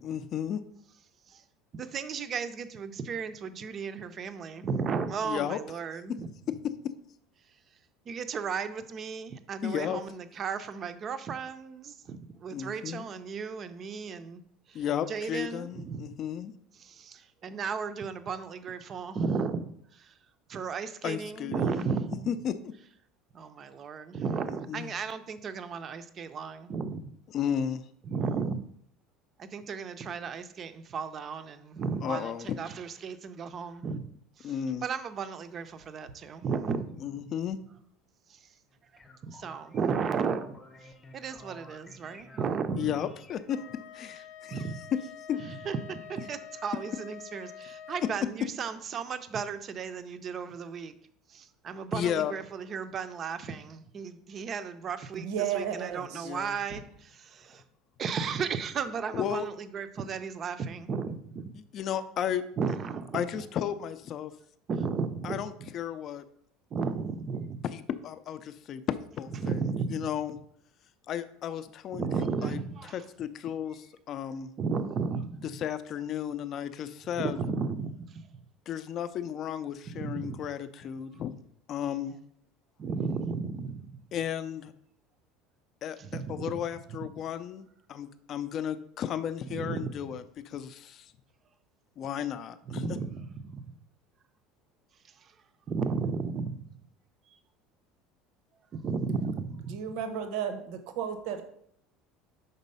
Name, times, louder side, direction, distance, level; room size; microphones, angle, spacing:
voice 1, 0.0-0.6 5.2-5.6 9.6-10.0 12.5-13.0 14.7-16.5 21.0-21.9 22.3-22.7 24.7-24.9 27.3-27.8 32.0-32.6 34.4-34.8 37.0-37.6 42.8-43.6 43.9-44.6 45.3-45.4 51.9-52.3 56.2-56.5 59.1-59.5 61.7-62.4 63.1-64.3 65.2-66.2 67.6-69.6 69.9-70.4 71.1-72.1 72.4-72.6 72.9-74.5 75.6-77.4 78.7-81.3 81.7-82.2 84.1-84.7 85.8-86.0 86.3-91.0 92.0-92.9, left 9 dB, 40° left, 0.4 m, -33 dB
voice 2, 1.7-6.3 8.1-14.4 14.7-16.1 16.7-20.1 20.5-22.2 23.3-27.1 28.0-28.6 29.4-34.1 34.4-37.2 38.3-38.4 39.2-42.9 44.5-44.8 45.3-50.9 51.3-57.6 58.0-61.5 62.6-63.4 64.7-65.7 66.7-67.6 69.4-70.1 71.9-72.9 74.6-75.6 77.1-78.3 79.9-80.5 82.8-84.0 86.0-86.6 89.5-89.9 92.7-93.8 95.2-95.3 95.7-96.8 97.3-97.4 98.7-99.8, right 5 dB, 30° right, 0.5 m, -34 dB
sound 1, 38.7-44.0, left 1 dB, 15° left, 0.8 m, -53 dB
Wind instrument woodwind instrument, 43.5-48.3, left 8 dB, 75° left, 0.6 m, -47 dB
voice 3, 55.1-56.3 99.7-101.4, right 8 dB, 65° right, 0.8 m, -33 dB
5.3 x 4.0 x 5.4 m
cardioid pair, 140°, 0 cm